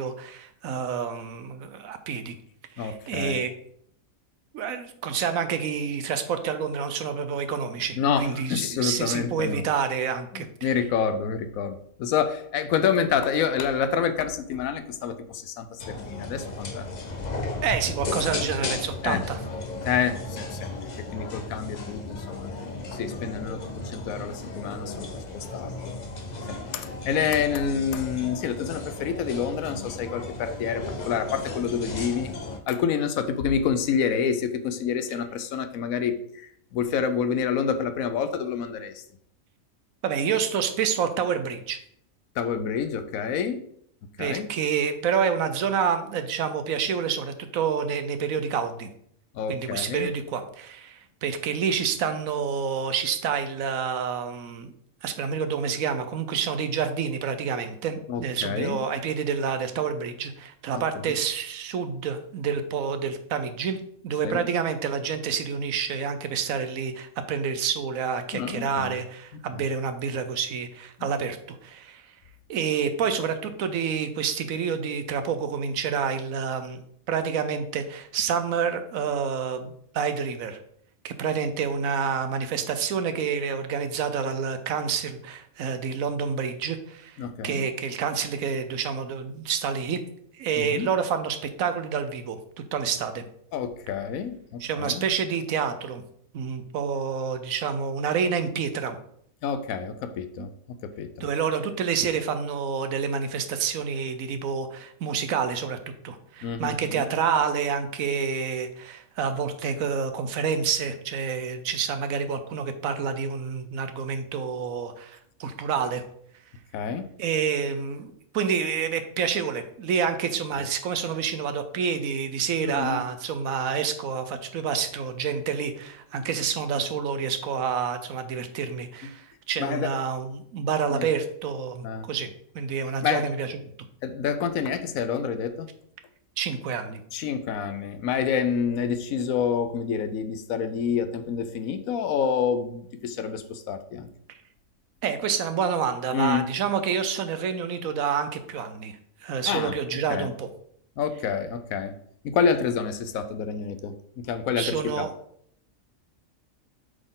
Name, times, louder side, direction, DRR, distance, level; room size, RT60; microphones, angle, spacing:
voice 1, 0.0-2.3 2.8-3.5 4.5-10.7 17.6-19.4 40.0-41.8 44.2-48.9 49.5-54.7 55.0-63.8 64.0-72.0 72.5-76.8 77.1-80.6 81.0-87.2 87.4-90.0 90.4-93.3 94.6-96.0 96.3-99.0 100.4-100.5 101.2-105.8 106.0-116.0 117.2-133.5 136.4-137.0 144.3-144.4 145.0-150.5 154.6-155.1, right 6 dB, 75° right, 9 dB, 1.1 m, -28 dB
voice 2, 2.8-3.4 8.0-9.7 10.3-16.9 19.0-19.2 19.8-22.5 22.9-25.9 26.5-32.3 32.7-39.0 42.4-43.6 44.2-44.5 49.3-50.1 58.1-58.8 60.7-61.1 64.2-64.5 68.3-69.0 69.5-69.6 87.2-87.6 90.6-90.9 93.5-95.0 99.4-100.5 100.8-101.3 106.4-107.0 116.7-117.1 122.6-123.0 129.6-129.9 130.9-131.1 131.8-132.1 133.0-133.3 134.0-135.7 137.1-144.1 146.1-146.5 149.5-149.8 150.1-150.3 151.0-151.9 152.2-155.1, left 7 dB, 80° left, 10 dB, 1.1 m, -28 dB
sound 1, 15.8-32.6, left 3 dB, 45° left, 0.6 m, -35 dB
7.8 x 4.2 x 3.8 m, 0.68 s
omnidirectional pair, 1.5 m